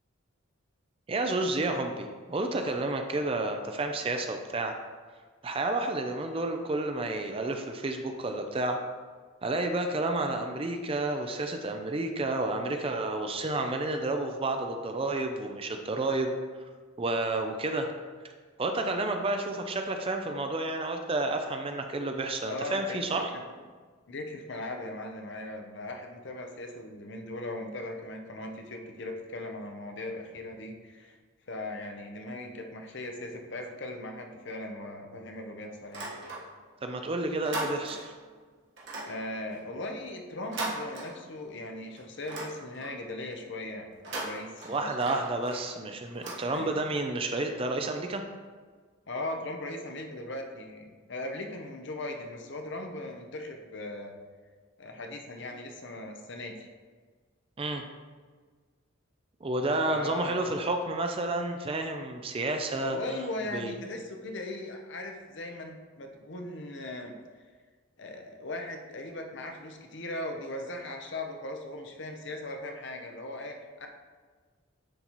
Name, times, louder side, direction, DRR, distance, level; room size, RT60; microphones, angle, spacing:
voice 1, 1.1-4.8 5.4-8.8 9.4-16.3 17.0-17.9 18.6-23.3 36.8-38.1 44.7-48.2 57.6-57.8 59.4-63.0 63.5-63.8, right 2 dB, 25° right, 5 dB, 0.4 m, -30 dB
voice 2, 22.5-23.4 24.1-31.2 31.5-36.1 39.0-44.9 46.5-46.7 49.1-54.1 54.8-56.7 59.9-60.5 62.8-67.1 68.0-73.9, left 2 dB, 55° left, 3 dB, 0.7 m, -39 dB
Door Lock Unlock, 35.8-36.8 37.1-38.3 38.8-41.6 42.0-43.1 43.9-47.0, right 2 dB, 55° right, 1.3 m, -39 dB
9.9 x 4.0 x 3.0 m, 1.5 s
head